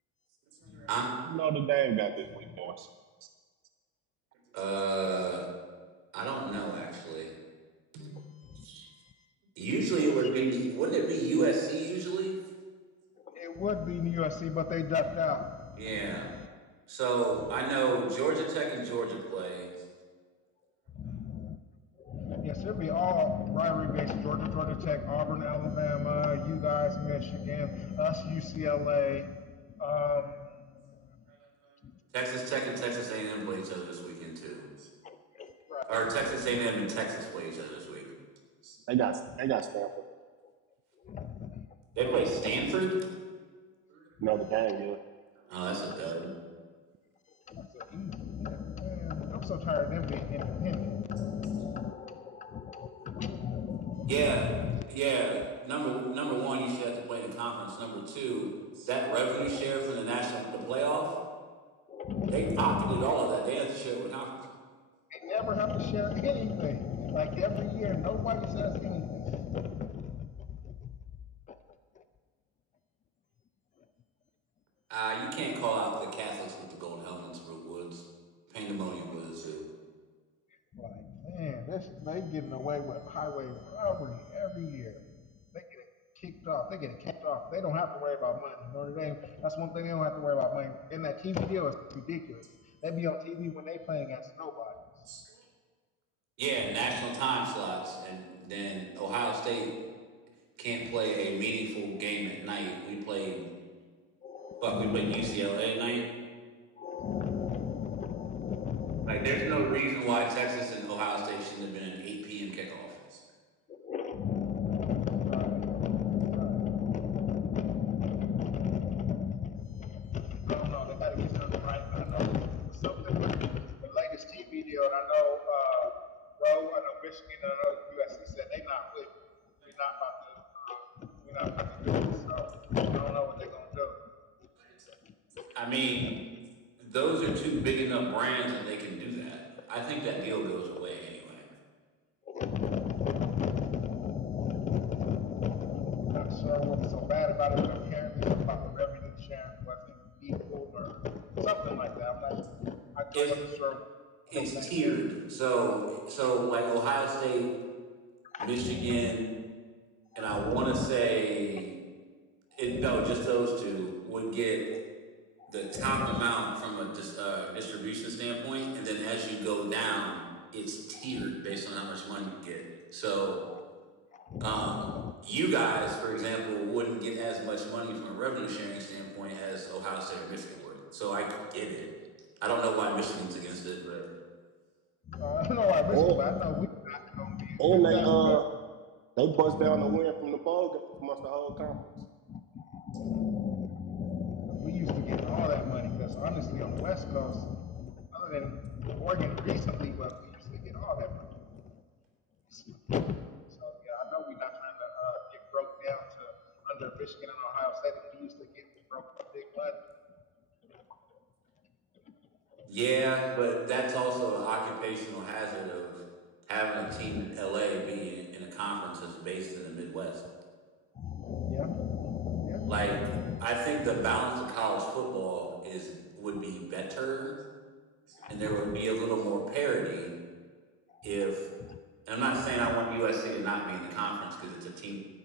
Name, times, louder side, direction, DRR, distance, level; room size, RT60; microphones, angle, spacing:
voice 1, 0.6-1.1 4.5-5.4 6.1-7.3 7.9-8.1 8.6-8.9 9.6-12.4 15.8-16.3 16.9-19.7 31.4-31.5 32.1-34.9 35.9-38.1 38.6-38.8 42.0-43.0 43.9-44.0 45.5-46.3 54.1-54.5 54.9-58.5 58.8-61.2 62.3-64.4 74.9-78.0 78.5-79.6 95.1-95.2 96.4-99.7 100.6-103.5 104.6-106.1 109.1-113.2 129.6-129.7 134.6-134.7 135.5-136.1 136.8-139.4 139.7-141.4 153.1-153.3 154.3-157.5 158.4-159.3 160.2-161.7 162.6-164.7 165.5-170.2 170.5-172.6 172.9-173.4 174.4-174.9 175.2-181.9 182.4-184.1 212.7-216.0 216.5-220.2 222.7-223.0 223.4-227.4 228.1-230.1 231.0-231.5 232.1-235.0, right 4 dB, 70° right, 3 dB, 3.8 m, -32 dB
voice 2, 1.3-2.9 38.9-39.9 42.0-42.2 44.2-45.0 171.9-172.1 179.8-179.9 185.9-186.2 187.6-188.5 189.2-191.7, right 11 dB, 40° right, 10 dB, 0.5 m, -28 dB
voice 3, 13.3-16.5 21.0-21.6 22.0-29.4 29.7-30.6 30.9-31.0 35.0-35.9 41.0-41.7 44.2-44.3 47.5-54.8 59.3-59.6 61.9-63.1 65.1-70.9 80.7-85.0 85.5-85.8 86.2-92.4 92.8-94.7 104.2-105.4 106.8-109.8 113.7-125.9 126.4-129.1 129.8-133.9 135.4-135.5 136.0-136.1 137.3-137.7 142.3-149.8 150.2-153.8 154.3-154.9 158.3-159.1 160.1-160.9 162.7-163.1 165.4-166.2 171.2-171.3 174.1-175.1 182.9-183.1 185.1-188.4 189.6-190.0 191.6-201.7 202.5-202.6 202.9-203.3 203.6-205.2 205.5-206.3 206.6-208.3 208.9-209.0 209.3-209.8 210.7-210.8 212.6-212.7 217.0-217.2 221.0-223.4 228.2-228.8 232.6-232.7, left 7 dB, 25° left, 11 dB, 0.5 m, -33 dB
18.0 x 10.5 x 4.7 m, 1.5 s
cardioid pair, 140°, 32 cm